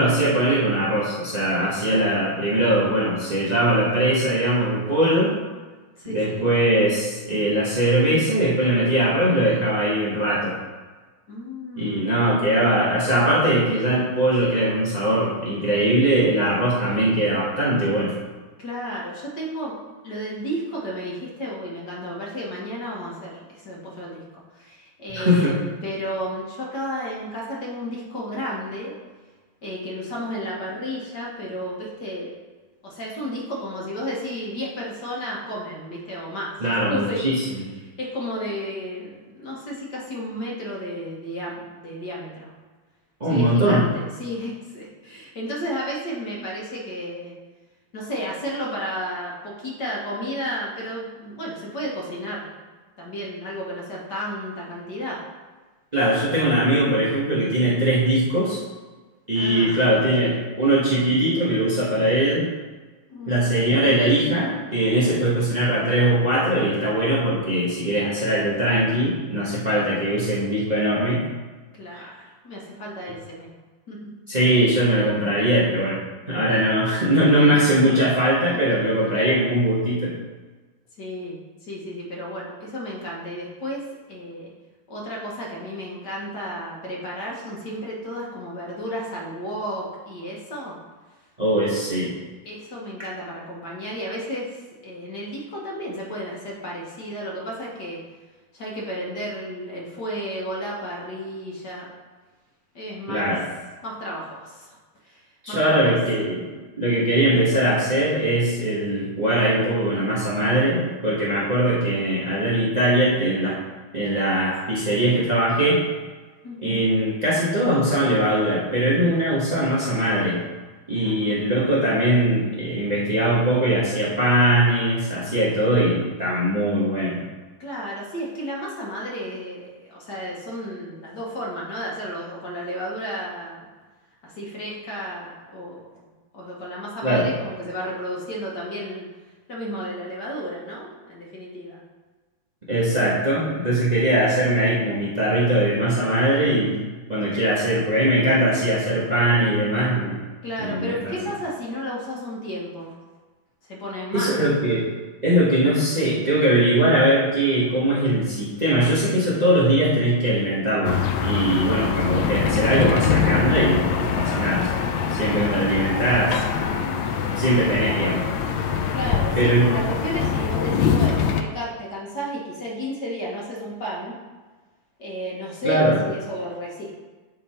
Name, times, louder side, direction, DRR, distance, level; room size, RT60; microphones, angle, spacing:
voice 1, 0.0-5.3 6.1-10.6 11.8-18.1 25.1-25.5 36.6-37.6 43.2-43.9 55.9-58.6 59.3-62.5 63.3-71.2 74.3-76.0 76.3-80.1 91.4-92.1 103.1-103.4 105.4-106.5 106.8-113.6 113.9-115.8 116.6-120.4 120.9-127.2 137.0-137.3 142.7-146.8 147.1-150.2 150.6-151.1 154.1-154.9 155.2-166.8 167.3-168.2 169.3-169.7 175.6-176.0, right 1 dB, 25° right, -8 dB, 1.3 m, -21 dB
voice 2, 6.0-6.5 11.3-12.2 18.6-19.8 20.0-24.2 24.5-28.9 29.6-32.4 32.8-36.5 36.9-42.5 43.3-47.3 47.9-52.5 53.0-55.2 59.3-60.3 63.1-63.6 65.0-65.3 71.7-73.5 73.9-74.1 77.2-77.6 81.0-84.5 84.9-90.8 91.5-91.9 92.4-98.0 98.5-101.9 102.8-103.3 103.8-104.8 105.0-106.0 116.4-116.9 121.0-121.6 127.6-133.6 134.2-136.0 136.3-139.1 139.5-141.8 147.3-147.4 148.3-148.4 150.4-153.0 153.7-154.5 167.8-168.2 168.9-174.2 175.0-176.9, equal, 55° left, -4 dB, 1.8 m, -32 dB
sound 1, 160.8-171.4, left 7 dB, 75° left, 1.2 m, -23 dB
9.3 x 3.7 x 4.3 m, 1.3 s
omnidirectional pair, 2.4 m